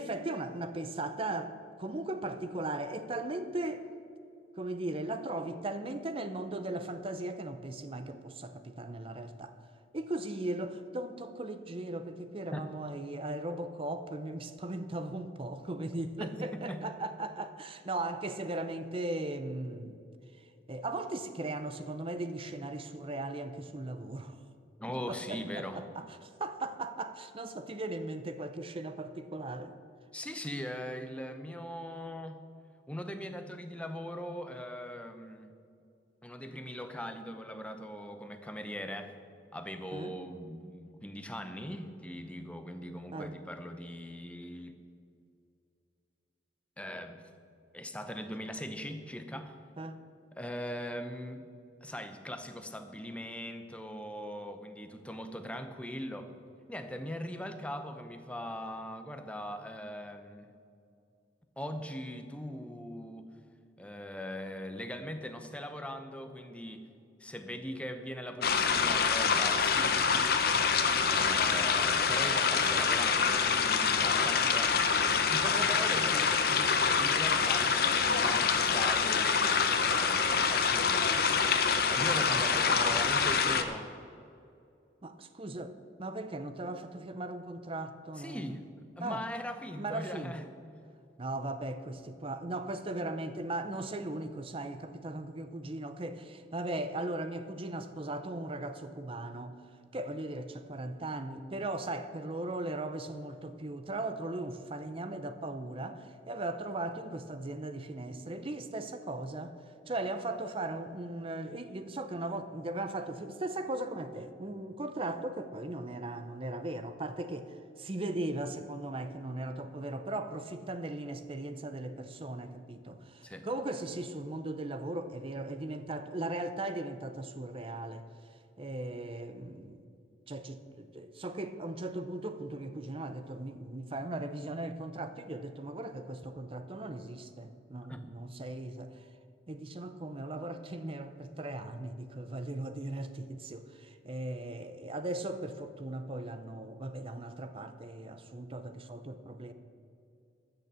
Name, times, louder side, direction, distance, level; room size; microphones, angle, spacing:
voice 1, 0.0-3.8 4.6-9.5 9.9-20.0 20.7-24.4 25.1-29.7 39.9-40.2 43.1-43.3 49.8-50.0 82.3-82.4 82.7-83.2 85.0-85.7 86.0-88.6 89.0-89.2 89.8-90.4 91.2-99.6 99.9-109.5 109.9-128.1 128.6-129.8 130.3-139.0 139.5-149.5, right 2 dB, 30° right, 0.6 m, -38 dB
voice 2, 16.2-16.8 24.8-25.8 30.1-32.4 32.9-35.5 36.2-39.1 39.5-44.8 46.8-47.2 47.7-49.6 50.3-51.5 51.8-56.3 56.7-60.5 61.6-63.3 63.8-66.8 67.2-70.4 71.1-74.8 75.3-81.1 81.9-83.9 88.2-88.6 89.0-90.4 123.2-123.5 137.9-138.0, equal, 5° left, 0.8 m, -40 dB
sound 1, 68.4-83.6, left 5 dB, 55° left, 0.9 m, -26 dB
13.5 x 6.8 x 7.5 m
head